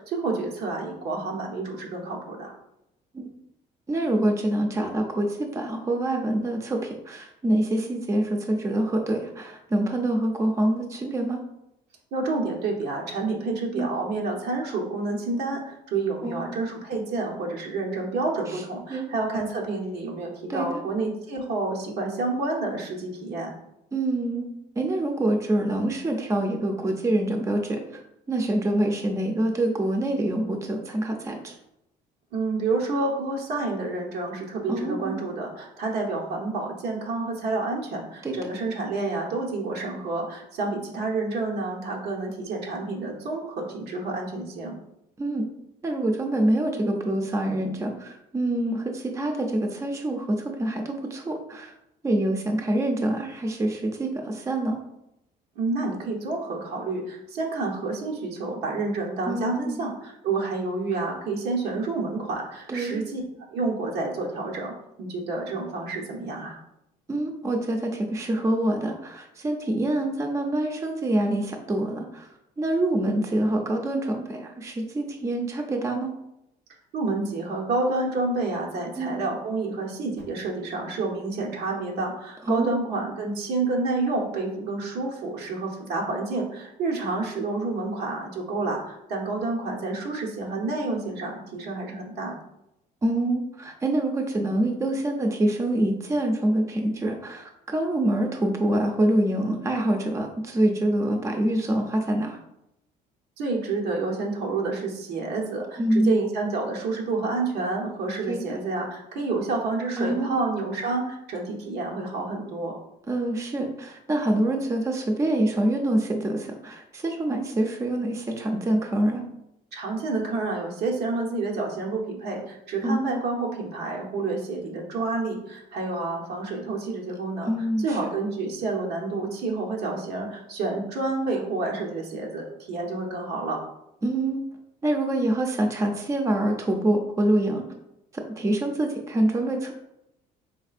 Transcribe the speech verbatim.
最后决策啊以国行版为主是更靠谱的。那如果只能找到国际版或外文的测评，哪些细节是最值得核对啊？能判断和国行的区别吗？要重点对比啊，产品配置表、面料参数、功能清单，注意有没有啊哦，专属配件或者是认证标准不同，还是，要看测评里有没有提对的。到国内气候习惯相关的实际体验。嗯，哎，那如果只能是挑一个国际认证标志，那选装备时哪个对国内的用户最有参考价值？嗯，比如说 Blue Sign 的认证是特别值得关哦，注的，它代表环保、健康和材料安全，对的。整个生产链呀都经过审核。相比其他认证呢，它更能体现产品的综合品质和安全性。嗯，那如果装备没有这个 Blue Sign 认证，嗯，和其他的这个参数和测评还都不错，是优先看认证啊，还是实际表现呢？嗯，那你可以综合考虑，先看核心需求，把认证当加分哦，项。如果还犹豫啊，可以先选入门款，实对，际用过再做调整。你觉得这种方式怎么样啊？嗯，我觉得挺适合我的，先体验，再慢慢升级，压力小多了。那入门级和高端装备啊，实际体验差别大吗？入门级和高端装备啊，在材嗯，料工艺和细节设计上是有明显差别的。高端哦，款更轻、更耐用，背负更舒服，适合复杂环境。日常使用入门款啊就够了，但高端款在舒适性和耐用性上提升还是很大的。哦，哎，那如果只能优先的提升一件装备品质，刚入门儿徒步啊或露营爱好者最值得把预算花在哪儿？最值得优先投入的是鞋子，直接嗯，影响脚的舒适度和安全。合适的对的。鞋子呀，可以有效防止水哦，泡、扭伤，整体体验会好很多。嗯，是。那很多人觉得随便一双运动鞋就行，新手买鞋时有哪些常见坑儿啊？常见的坑儿啊，有鞋型和自己的脚型不匹配，只看外嗯，观或品牌，忽略鞋底的抓力，还有啊防水透气这些功能。嗯，最好是。根据线路难度、气候和脚型选专为户外设计的鞋子，体验就会更好了。嗯，那如果以后想长期玩儿徒步或露营，怎么提升自己看装备测？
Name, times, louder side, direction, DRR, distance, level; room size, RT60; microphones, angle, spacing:
voice 1, 0.0-2.5 12.1-23.5 32.3-44.8 55.6-63.2 63.5-66.6 76.9-92.4 103.4-112.8 119.7-127.5 127.8-133.6, right 3 dB, 85° right, -1 dB, 0.9 m, -29 dB
voice 2, 3.9-11.4 13.7-13.9 16.2-16.4 18.9-19.1 20.5-20.7 23.9-24.5 24.8-28.0 28.3-31.6 34.7-35.1 38.2-38.5 45.2-45.5 45.8-51.7 52.0-54.8 59.3-59.8 62.7-63.0 67.1-72.3 72.6-76.1 79.0-79.2 82.5-82.8 93.0-102.4 105.8-106.2 108.3-108.6 110.0-110.5 113.1-119.2 122.8-123.1 127.5-128.1 134.0-134.4 134.8-137.6 138.1-139.7, right 1 dB, 20° right, 3 dB, 0.5 m, -26 dB
4.3 x 3.2 x 2.4 m, 0.84 s
cardioid pair, 110°, 17 cm